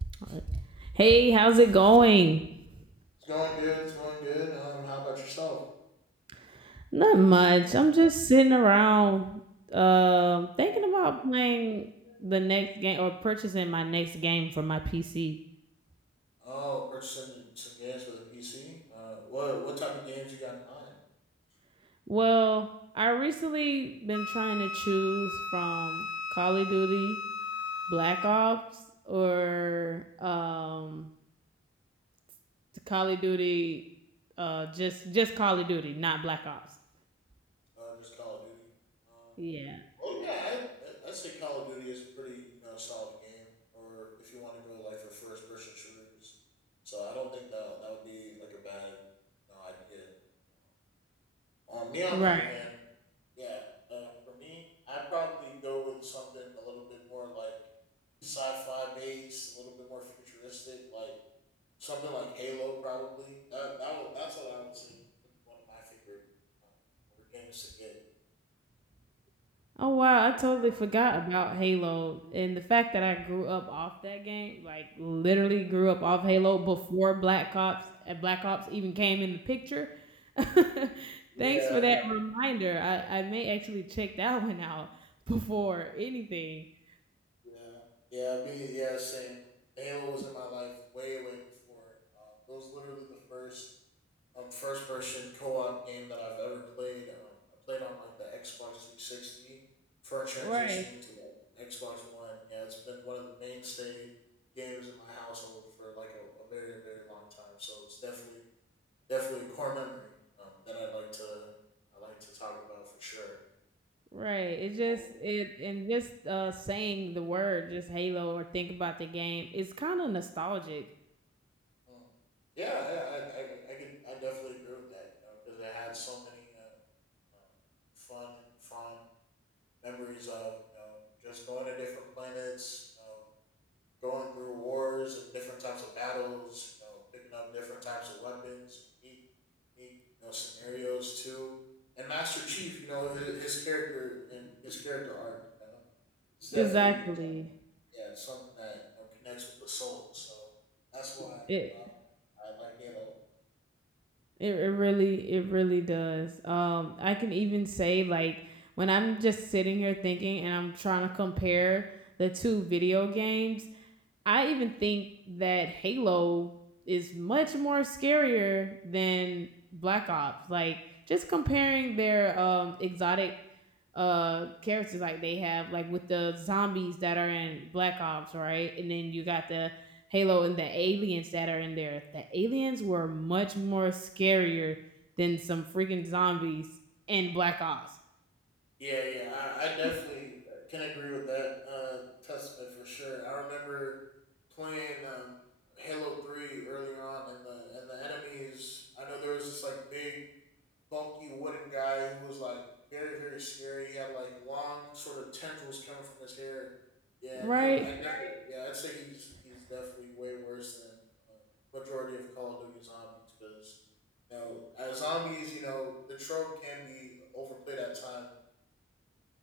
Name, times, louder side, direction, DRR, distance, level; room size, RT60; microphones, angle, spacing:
voice 1, 0.3-2.4 6.4-9.4 9.7-11.9 12.2-15.4 22.1-22.7 22.9-27.2 27.9-31.1 32.9-33.8 34.4-36.6 39.4-39.8 52.1-52.5 69.8-77.8 78.1-79.9 80.4-84.9 85.3-86.6 100.4-100.8 114.1-120.8 146.6-147.5 151.5-151.7 154.4-161.8 162.2-163.6 164.3-166.5 166.9-169.5 169.7-170.8 171.1-173.3 173.9-179.7 180.1-184.8 185.2-186.7 187.1-187.9 207.4-207.9, right 3 dB, 25° right, 10 dB, 0.5 m, -28 dB
voice 2, 3.2-5.6 10.6-10.8 12.0-12.2 16.4-20.9 37.8-38.6 39.1-39.4 40.0-46.3 46.9-49.0 49.5-50.1 51.7-52.7 53.4-57.5 58.2-61.1 61.8-65.0 65.5-66.2 67.3-68.0 70.6-70.7 81.3-81.9 83.0-83.1 87.4-87.8 88.1-89.4 89.8-91.4 91.7-93.7 94.3-97.3 97.7-99.6 100.0-104.1 104.5-108.4 109.1-110.1 110.4-111.5 111.9-113.3 114.8-115.1 115.3-115.4 121.9-122.0 122.6-126.8 127.3-127.5 128.0-128.4 128.7-129.0 129.8-133.2 134.0-137.0 137.2-139.1 139.8-139.9 140.2-141.5 142.0-145.8 146.4-147.4 147.9-150.5 150.9-151.9 152.4-153.2 188.8-193.9 194.6-195.4 195.7-200.2 200.9-202.6 202.9-206.7 207.2-210.9 211.3-211.4 211.7-213.1 213.4-213.7 214.3-218.3, equal, 30° left, -3 dB, 4.6 m, -40 dB
Wind instrument woodwind instrument, 24.1-28.4, left 4 dB, 85° left, 0.9 m, -36 dB
11.0 x 6.5 x 9.1 m, 0.78 s
head